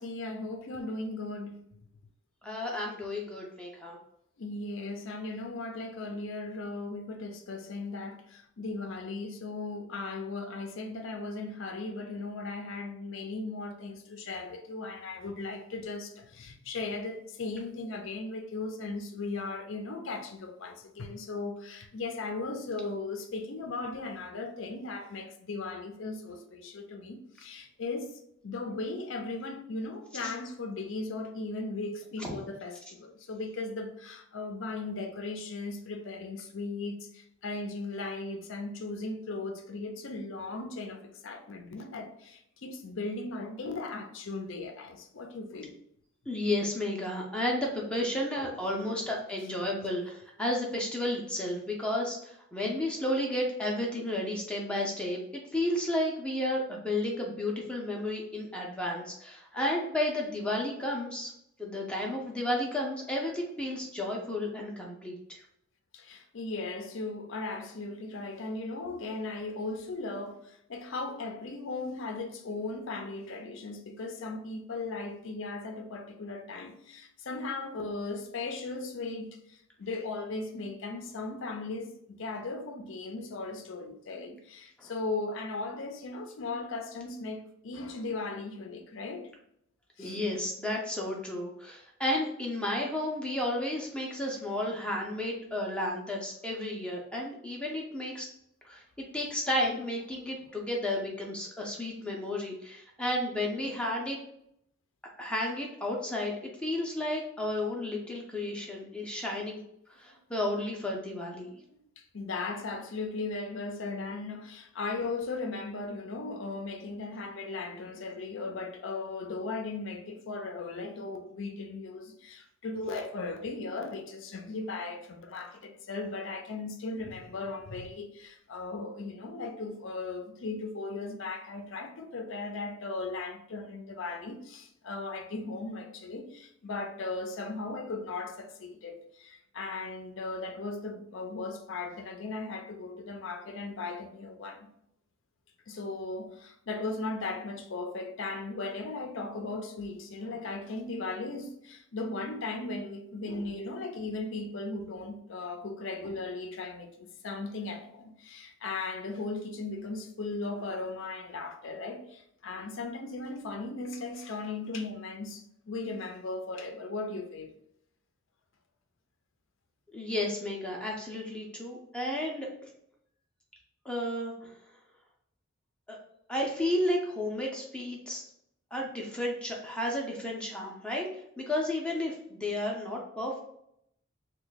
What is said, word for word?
Hey, I hope you're doing good. Uh, I'm doing good, Megha. Yes, and you know what? Like earlier, uh, we were discussing that Diwali. So I wa- I said that I was in hurry, but you know what? I had many more things to share with you, and I would like to just share the same thing again with you since we are, you know, catching up once again. So yes, I was uh, speaking about the another thing that makes Diwali feel so special to me is the way everyone you know plans for days or even weeks before the festival. So because the uh, buying decorations, preparing sweets, arranging lights, and choosing clothes creates a long chain of excitement, you know, that keeps building until the actual day arrives. What do you feel? Yes, Megha. And the preparation are almost uh, enjoyable as the festival itself because when we slowly get everything ready step by step, it feels like we are uh, building a beautiful memory in advance. And by the Diwali comes, the time of Diwali comes, everything feels joyful and complete. Yes, you are absolutely right. And you know, again, I also love like how every home has its own family traditions because some people light diyas at a particular time. Some have a special sweet they always make, and some families gather for games or storytelling. So, and all this, you know, small customs make each Diwali unique, right? Yes, that's so true. And in my home, we always makes a small handmade uh, lanterns every year, and even it makes it takes time making it together becomes a sweet memory. And when we hand it hang it outside, it feels like our own little creation is shining proudly for Diwali. That's absolutely very well said. And I also remember, you know, uh, making that handmade lanterns every year. But uh, though I didn't make it for, uh, like, though we didn't use to do it for every year, we just simply buy it from the market itself. But I can still remember on very, uh, you know, like two, uh, three to four years back, I tried to prepare that uh, lantern in Diwali uh, at the home actually. But uh, somehow I could not succeed it, and uh, that was the uh, worst part. Then again I had to go to the market and buy the new one, so that was not that much perfect. And whenever I talk about sweets, you know, like I think Diwali is the one time when we when you know, like even people who don't uh, cook regularly try making something at home, and the whole kitchen becomes full of aroma and laughter, right? And sometimes even funny mistakes turn into moments we remember forever. What do you feel? Yes, Mega, absolutely true. And uh, uh, I feel like homemade sweets are different, ch- has a different charm, right? Because even if they are not perfect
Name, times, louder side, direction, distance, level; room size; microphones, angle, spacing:
voice 1, 0.0-1.6 4.4-28.1 28.4-45.7 48.8-49.1 49.5-49.6 49.8-49.9 65.9-89.3 90.0-90.2 111.5-111.6 112.0-144.7 145.7-167.5, left 3 dB, 65° left, 0.5 m, -37 dB
voice 2, 2.4-4.0 30.2-30.3 32.2-32.3 46.3-55.2 55.5-61.3 61.6-65.4 90.0-98.3 98.7-98.8 99.1-104.2 105.2-106.3 106.6-109.6 110.0-111.5 169.9-172.5 173.9-174.3 175.9-176.0 176.3-178.2 178.7-181.1 181.4-183.4, left 1 dB, 5° left, 0.5 m, -32 dB
3.0 x 2.3 x 4.0 m
head